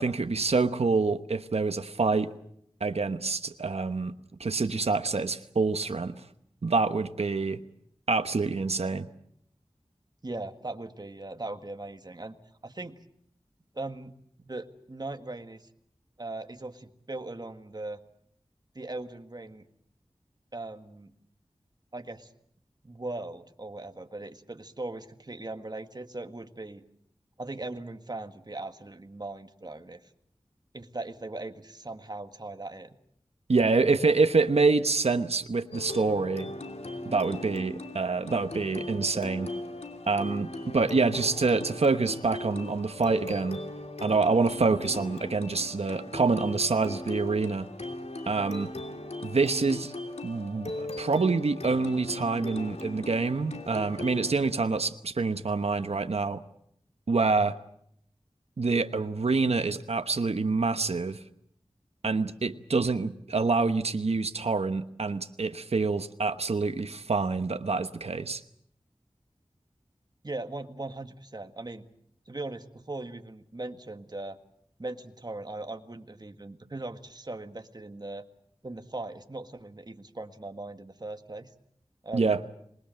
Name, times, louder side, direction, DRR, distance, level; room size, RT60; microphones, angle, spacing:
voice 1, 0.0-2.3 2.8-4.1 4.4-6.2 6.6-7.6 8.1-9.1 33.5-36.5 37.1-39.5 40.1-43.6 44.0-47.7 48.3-48.7 49.2-49.9 50.2-56.4 57.1-57.6 58.6-61.2 62.0-68.4 82.1-82.4, right 4 dB, 80° right, 8 dB, 1.0 m, -26 dB
voice 2, 10.2-12.4 12.6-12.9 13.7-14.1 14.4-15.7 16.2-18.0 18.7-19.6 20.5-21.1 21.9-22.3 22.8-26.8 27.4-30.0 30.7-32.9 70.2-71.8 72.3-74.4 74.8-78.2 78.6-81.5 82.0-82.4, right 2 dB, 40° right, 7 dB, 1.8 m, -39 dB
sound 1, 35.7-54.3, left 2 dB, 90° left, 2.5 m, -39 dB
26.5 x 21.0 x 7.7 m, 0.70 s
wide cardioid pair, 60°, 11 cm